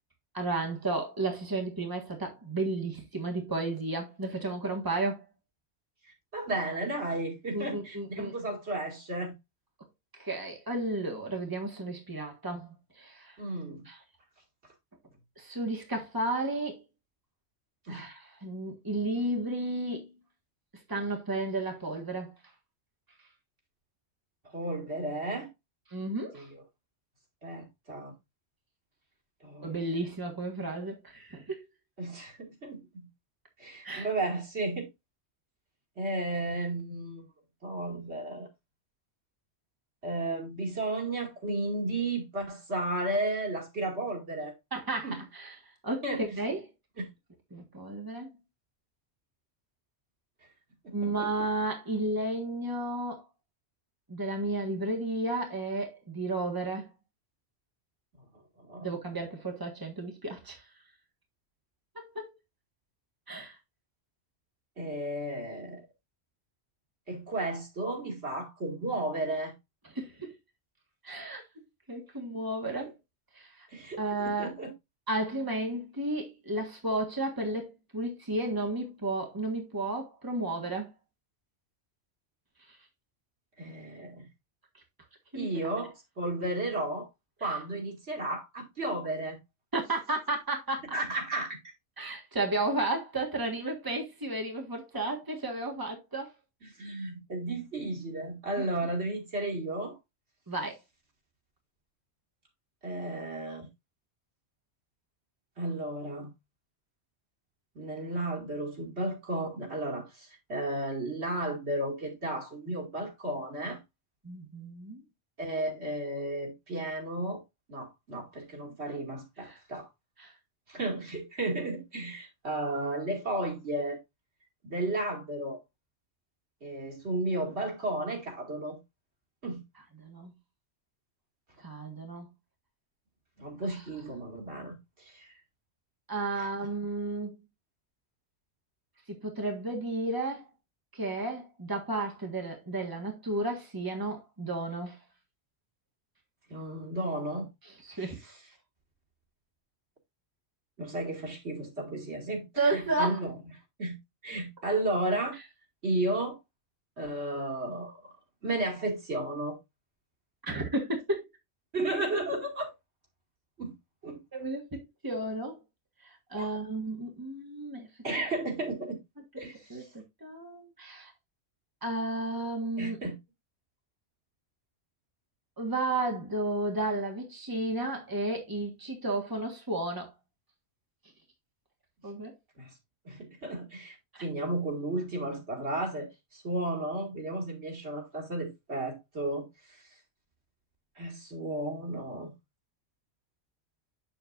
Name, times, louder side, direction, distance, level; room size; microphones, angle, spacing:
voice 1, 0.3-5.2 7.5-8.3 10.2-13.4 13.8-14.0 15.4-16.8 17.9-20.1 20.9-22.3 25.9-26.5 29.6-31.6 33.8-34.1 44.7-45.5 45.8-46.7 47.5-48.3 50.9-53.2 54.1-56.9 58.8-60.6 61.9-62.3 63.3-63.5 69.9-70.3 71.0-71.4 71.9-72.9 73.3-73.7 74.0-74.5 75.1-80.9 85.3-85.5 87.4-87.5 89.7-90.8 92.0-96.3 98.6-98.7 100.5-100.7 114.2-115.0 119.4-119.6 120.2-120.3 130.0-130.3 131.6-132.3 133.7-133.8 136.1-137.3 139.1-140.5 140.9-145.0 147.8-148.3 152.6-153.2 160.4-161.2 164.3-165.6 166.3-167.9 169.7-171.1 171.8-173.0 175.6-180.1 182.0-182.3, right 2 dB, 20° right, 1.6 m, -33 dB
voice 2, 6.3-9.3 13.4-13.9 17.9-18.0 24.5-25.5 26.3-26.6 27.4-28.1 29.4-29.7 32.0-33.1 33.6-34.9 36.0-37.3 37.6-38.5 40.0-44.5 45.0-45.2 46.0-46.4 47.0-47.1 50.8-51.5 58.7-58.9 64.8-65.8 67.1-69.5 73.7-74.7 83.6-84.3 85.3-87.1 87.4-89.4 90.9-91.6 96.6-100.0 102.8-103.7 105.6-106.3 107.7-113.8 115.4-117.4 117.7-119.9 120.7-124.0 124.6-125.6 126.6-128.8 129.4-129.6 133.4-135.4 136.3-136.5 146.5-147.5 150.8-152.5 152.7-153.3 153.8-154.0 154.2-155.4 155.8-156.4 157.0-158.0 158.4-159.6 161.7-162.7 163.6-163.7 164.0-164.2 166.3-166.6 168.0-169.0 169.4-169.9 172.8-173.2 182.6-182.7 183.1-184.0 184.2-189.8 191.0-192.3, right 2 dB, 80° right, 2.7 m, -33 dB
7.7 x 7.1 x 2.6 m
omnidirectional pair, 1.1 m